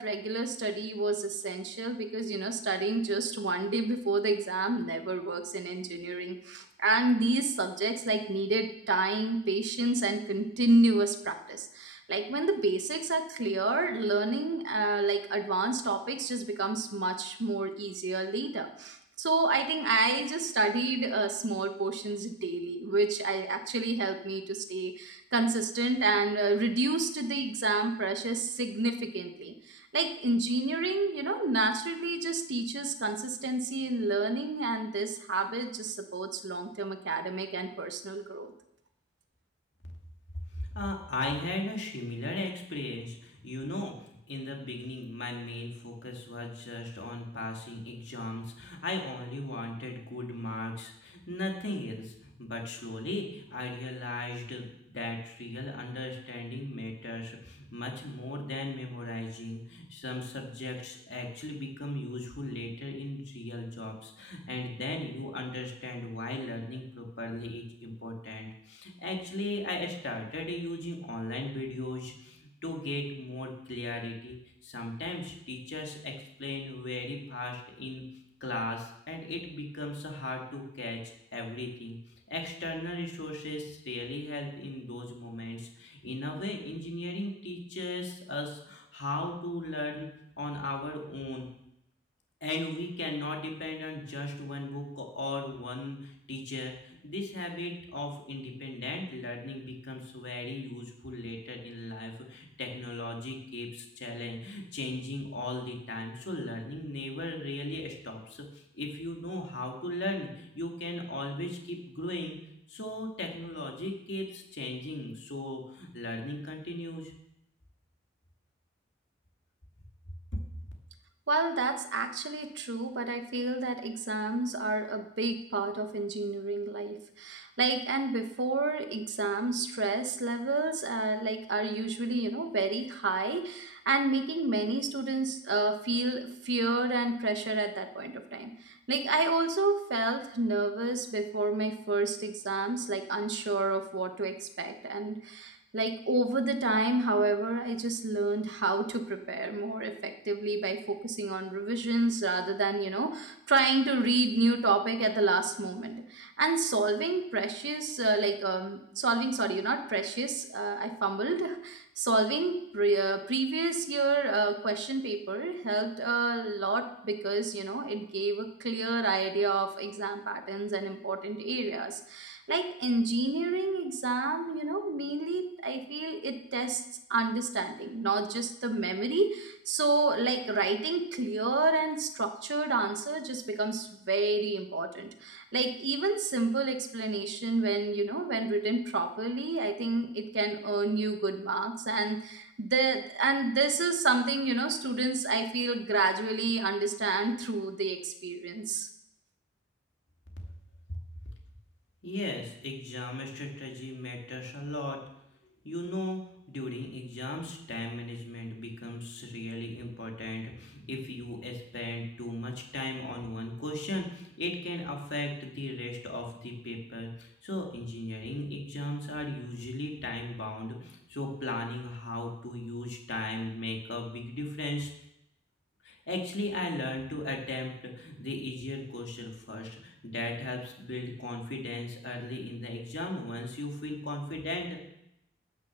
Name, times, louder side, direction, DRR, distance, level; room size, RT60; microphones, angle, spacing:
voice 1, 0.0-38.5 121.3-176.8 177.1-198.9, right 3 dB, 75° right, 8 dB, 1.1 m, -29 dB
voice 2, 40.5-74.4 74.6-76.1 76.4-78.0 78.4-81.0 81.3-82.0 82.3-90.1 90.4-91.5 92.4-112.4 112.7-117.1 202.0-205.0 205.6-206.2 206.5-224.9 225.8-234.8, left 2 dB, 70° left, 1 dB, 2.4 m, -37 dB
15.5 x 6.5 x 6.4 m, 0.79 s
head